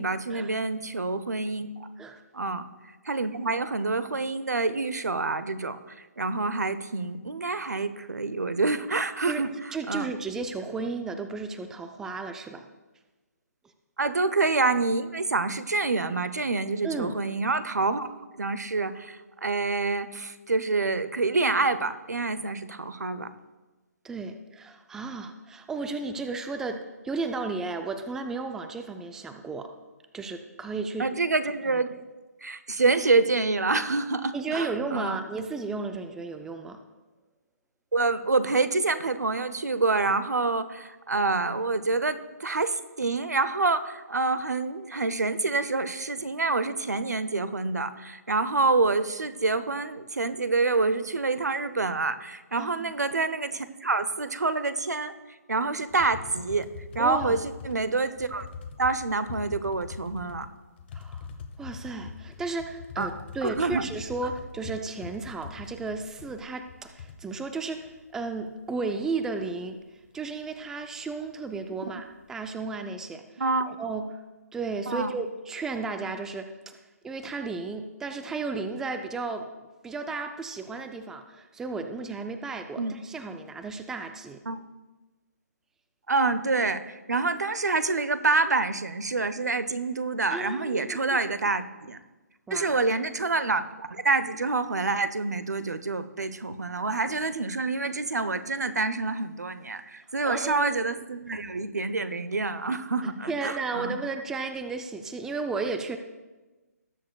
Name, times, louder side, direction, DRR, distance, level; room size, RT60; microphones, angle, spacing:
voice 1, 0.0-1.7 2.3-2.7 3.0-9.5 9.9-10.1 14.0-18.1 18.4-23.3 31.0-31.9 32.4-35.2 37.9-55.1 55.5-56.7 56.9-58.5 58.8-60.5 63.0-63.8 73.4-73.8 74.9-75.1 82.8-82.9 84.5-84.6 86.1-92.0 92.5-104.0, right 3 dB, 85° right, 13 dB, 0.7 m, -27 dB
voice 2, 9.7-12.6 16.8-17.2 24.0-29.7 30.1-31.1 34.3-36.8 52.6-52.9 57.0-57.4 60.9-61.3 61.6-69.8 70.1-73.4 73.8-74.0 74.5-76.8 77.0-79.5 79.8-84.4 90.3-91.2 92.5-92.8 100.2-100.8 103.3-106.0, right 4 dB, 5° right, 7 dB, 0.4 m, -34 dB
sound 1, 55.9-68.5 68.7-68.8 69.1-70.9 71.2-71.3 71.6-72.4, left 5 dB, 40° left, 1.0 m, -43 dB
19.0 x 7.3 x 2.3 m, 1.2 s
figure-of-eight pair, 145°, 9 cm